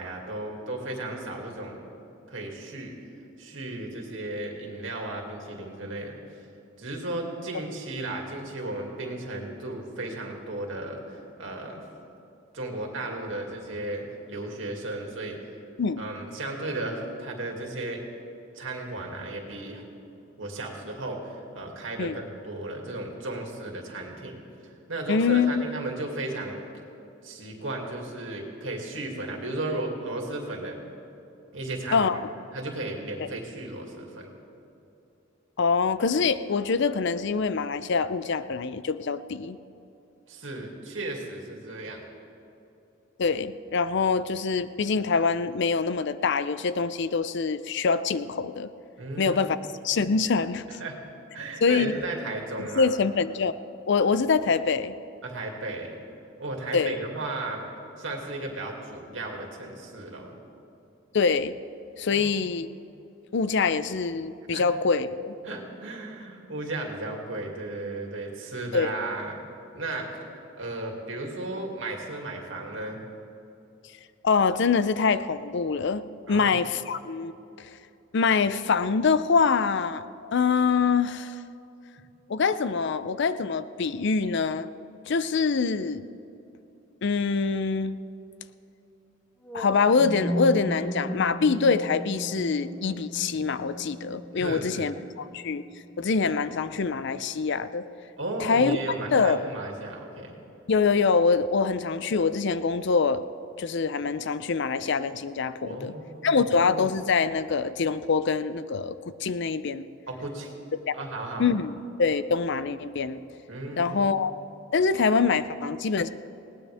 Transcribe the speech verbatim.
啊，都都非常少这种可以续续这些饮料啊、冰淇淋之类的。只是说近期啦，近期我们槟城住非常多的呃中国大陆的这些留学生，所以嗯，嗯相对的，它的这些餐馆啊，也比我小时候呃开的更多了。这种中式的餐厅，那中式的餐厅他们就非常习惯，就是可以续粉啊，比如说螺螺蛳粉的一些餐厅，它就可以免费续螺蛳粉。哦，可是我觉得可能是因为马来西亚物价本来也就比较低，是，确实是这样。对，然后就是毕竟台湾没有那么的大，有些东西都是需要进口的，没有办法嗯，生产，所那你是在以台中所以成吗？本就我我是在台北，啊，台北，哦，台北的对话算是一个比较主要的城市咯。对，所以物价也是比较贵，物价比较贵，对对对对，吃的对。啊，那呃，比如说买车买房呢，哦，真的是太恐怖了。买房，哦，买房的话，嗯、我该怎么，我该怎么比喻呢？就是，嗯，好吧，我有点，我有点难讲。马币对台币是一比七嘛，我记得，因为我之前也蛮是是，常去，我之前也蛮常去马来西亚的。哦，台湾你也蛮常去马的来西亚，OK，有有有，我我很常去，我之前工作就是还蛮常去马来西亚跟新加坡的，但我主要都是在那个吉隆坡跟那个古晋那一边，哦，不轻，啊，好好，嗯，对，东马那一边，然嗯，后但是台湾买房基本上。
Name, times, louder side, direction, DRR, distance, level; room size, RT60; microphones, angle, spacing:
voice 1, 0.0-1.8 2.3-2.9 3.4-6.2 6.8-11.8 12.5-15.4 16.0-18.0 18.5-19.8 20.4-26.6 27.2-30.8 31.5-32.1 32.5-34.3 40.3-42.1 49.0-49.6 50.7-51.0 51.3-52.9 55.2-56.1 56.4-57.7 58.0-60.4 62.1-62.3 64.5-64.6 65.4-69.4 69.7-70.1 70.6-73.0 76.3-76.6 94.4-94.9 98.2-100.4 105.6-106.6 110.1-110.5 110.9-111.5 113.5-114.1, right 2 dB, 75° right, 1 dB, 2.5 m, -35 dB
voice 2, 25.1-25.6 31.9-32.2 33.2-33.3 35.6-39.6 43.2-48.7 49.2-49.6 49.8-50.6 51.6-51.9 52.6-53.5 53.9-54.9 56.7-57.0 61.1-61.6 62.0-62.7 63.3-65.3 68.7-68.9 74.2-77.3 77.6-77.7 78.1-80.0 80.3-81.4 82.3-84.7 85.1-86.1 87.0-88.0 89.5-95.6 96.0-97.9 98.4-98.8 99.1-99.4 100.7-103.2 103.6-105.9 106.2-109.9 110.9-111.0 111.4-113.2 113.8-114.4 114.7-116.1, left 5 dB, 65° left, 14 dB, 0.5 m, -24 dB
sound 1, 89.4-97.4, equal, 5° left, 0.7 m, -36 dB
20.0 x 18.0 x 3.5 m, 2.9 s
head